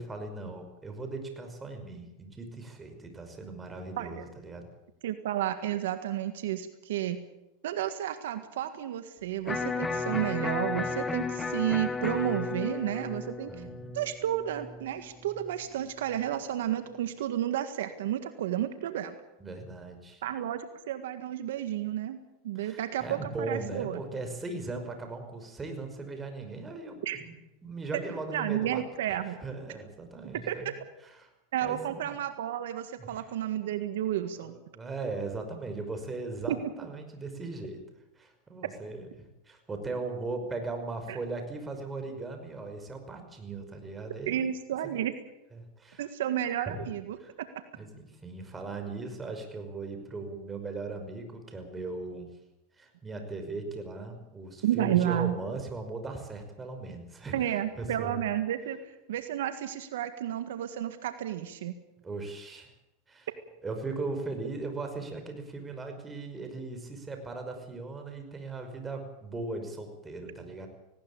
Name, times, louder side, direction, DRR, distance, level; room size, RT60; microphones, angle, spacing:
voice 1, 0.0-4.7 13.5-13.9 19.4-20.2 22.5-28.8 29.3-30.7 31.0-31.3 31.6-32.1 33.0-33.3 34.4-37.8 38.1-44.4 45.5-46.1 46.7-46.9 47.2-47.3 47.7-52.3 52.8-58.2 62.0-62.7 63.1-63.3 63.6-70.7, right 3 dB, 15° right, 6 dB, 5.6 m, -38 dB
voice 2, 5.0-7.2 7.6-13.5 13.9-19.2 20.2-22.2 22.4-24.0 27.0-27.2 28.3-29.4 30.5-30.7 31.5-34.6 36.5-36.6 41.1-41.2 44.3-45.1 46.0-47.5 54.6-55.4 57.3-61.8, right 11 dB, 80° right, 10 dB, 1.7 m, -31 dB
Electric guitar, 9.5-15.5, left 4 dB, 15° left, 1.7 m, -34 dB
19.0 x 18.0 x 8.7 m, 0.91 s
hypercardioid pair, 115°, 0 cm